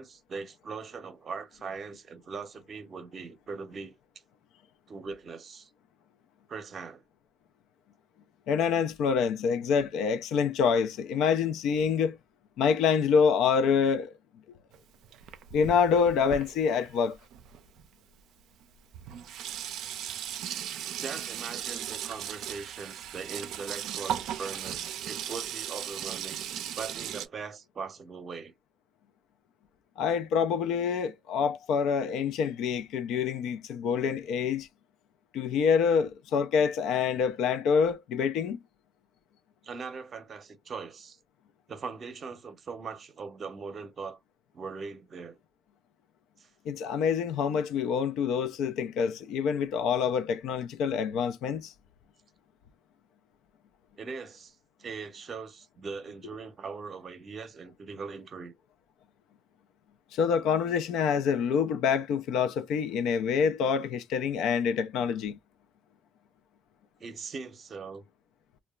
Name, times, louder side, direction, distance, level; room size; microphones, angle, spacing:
voice 1, 0.0-3.9 4.9-5.7 6.5-7.0 21.0-26.4 26.7-28.5 39.6-41.2 41.7-44.2 44.5-45.4 46.4-46.5 54.0-54.5 54.8-58.5 67.0-68.0, right 5 dB, 40° right, 0.6 m, -40 dB
voice 2, 8.5-12.2 12.6-14.1 15.5-17.2 30.0-34.7 35.3-38.6 46.7-51.7 60.1-65.4, left 6 dB, 80° left, 0.3 m, -26 dB
Sink (filling or washing), 14.7-17.9 18.6-18.7 18.9-27.3, right 10 dB, 75° right, 0.4 m, -37 dB
2.9 x 2.2 x 2.3 m
cardioid pair, 135°, 0 cm